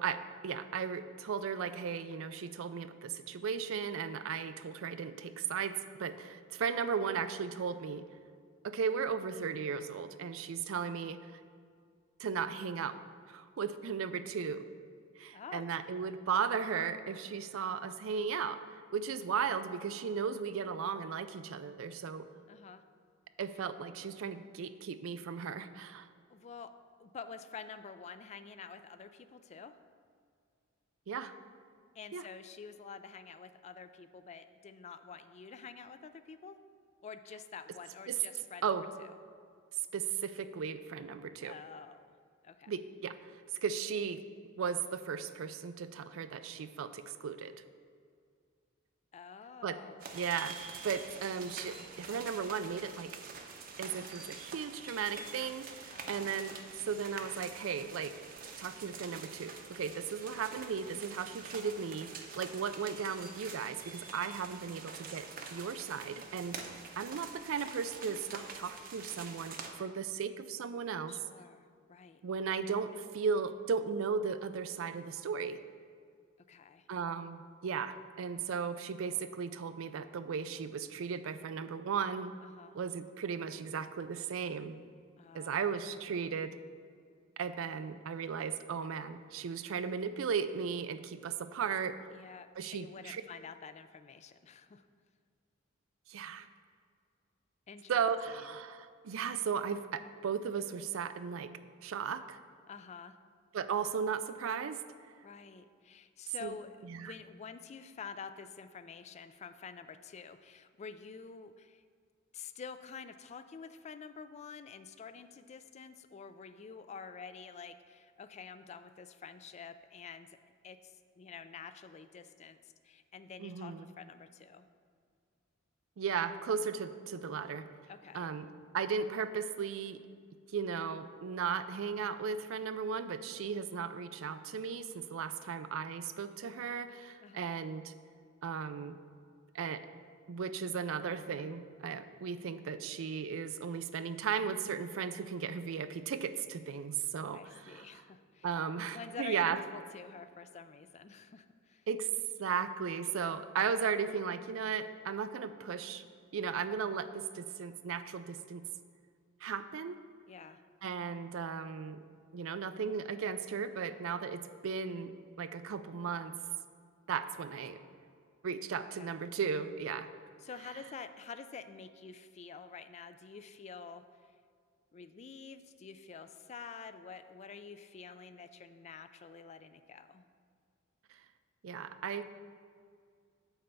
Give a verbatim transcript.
I yeah, I re told her, like, "Hey," you know, she told me about the situation, and I told her I didn't take sides, but friend number one actually told me, "Okay, we're over thirty years old," and she's telling me to not hang out with friend number two, and Oh. that it would bother her if she saw us hanging out, which is wild because she knows we get along and like each other, so Uh-huh. it felt like she was trying to gatekeep me from her. Well, but was friend number one hanging out with other people too? Yeah. And Yeah. so she was allowed to hang out with other people, but did not want you to hang out with other people? Or just that one, or just Spec friend number two? oh, specifically friend number two. Oh, okay. Be yeah, it's 'cause she was the first person to tell her that she felt excluded. But Oh. yeah, but, um, she friend number one made it, like, as if it was a huge dramatic thing, and then so then I was like, "Hey," like, talking to friend number two, "Okay, this is what happened to me, this is how she treated me, like, what went down with you guys? Because I haven't been able to get your side, and I'm not the kind of person to stop talking to someone for the sake of someone else Sure, right. when I don't feel don't know the other side of the story." Okay. Um, yeah, and so she basically told me that the way she was treated by friend number one Uh-huh. was pretty much exactly the same as I Oh. was treated, and then I realized, "Oh, man, she was trying to manipulate me and keep us apart, Yeah, but so you she wouldn't treat" find out that information. Yeah. So Interesting. yeah, so I've I both of us were sat in, like, shock, Uh-huh. but also not surprised. Right. So, So yeah. when once you found out this information from friend number two, were you still kind of talking with friend number one and starting to distance, or were you already like, "Okay, I'm done with this friendship," and it's, you know, naturally distanced, and then you talked with friend Mhm. number two? Yeah, closer to to the latter. Okay. Um, I didn't purposely, you know, not hang out with friend number one, but she has not reached out to me since the last time I spoke to her, Uh-huh. and, um, eh which is another thing. Uh, we think that she is only spending time with certain friends who can get her V-I-P tickets to things, I so, see. um, Ones that are useful yeah. to her for some reason. Exactly, so I was already feeling like, "You know what? I'm not gonna push, you know, I'm gonna let this distance natural distance happen," Yeah. and, um, you know, nothing against her, but now that it's been, like, a couple months, that's when I reached out to number two, yeah. So how does that how does that make you feel right now? Do you feel relieved? Do you feel sad? What what are you feeling that you're naturally letting it go? Yeah, I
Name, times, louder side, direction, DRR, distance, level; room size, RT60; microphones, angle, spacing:
voice 1, 0.0-8.0 8.6-11.4 12.2-13.0 13.3-14.7 15.2-18.6 18.9-22.3 23.4-26.1 31.1-31.3 32.1-32.2 38.1-38.2 38.6-38.8 39.9-41.5 42.7-43.2 43.6-44.2 44.6-47.5 49.6-49.8 50.1-50.6 50.8-53.1 53.8-56.6 56.8-58.2 58.6-66.7 67.0-71.2 72.2-75.6 76.9-82.3 82.7-84.8 85.3-86.6 87.4-92.0 92.6-93.2 96.1-96.5 97.9-101.5 101.8-102.4 103.5-104.8 106.4-106.5 106.8-107.1 123.4-123.9 126.0-127.7 128.1-128.5 128.7-130.0 130.5-137.9 138.4-139.0 139.5-139.9 140.3-147.8 148.4-149.6 151.9-152.1 152.4-156.0 156.3-158.7 159.4-160.0 160.8-162.0 162.3-166.3 167.1-167.8 168.4-170.1 181.6-182.2, right 6 dB, 85° right, 12 dB, 0.4 m, -36 dB
voice 2, 15.3-15.7 22.5-22.8 26.3-26.7 27.0-29.8 32.0-36.6 37.0-38.7 39.0-39.1 41.4-42.2 42.4-42.7 49.1-50.1 55.9-56.4 64.0-64.3 71.1-72.2 76.5-76.9 82.4-82.8 85.2-85.8 92.1-94.8 97.7-98.0 98.3-98.5 102.7-103.2 105.2-111.8 112.3-120.4 120.6-124.7 127.9-128.3 137.2-137.6 147.3-148.5 148.9-151.9 153.6-153.7 160.3-160.6 169.0-169.2 170.4-174.3 174.9-180.2, left 5 dB, 35° left, 11 dB, 0.3 m, -48 dB
sound 1, 50.0-69.7, right 5 dB, 45° right, 0.7 m, -47 dB
9.0 x 3.3 x 6.7 m, 2.2 s
head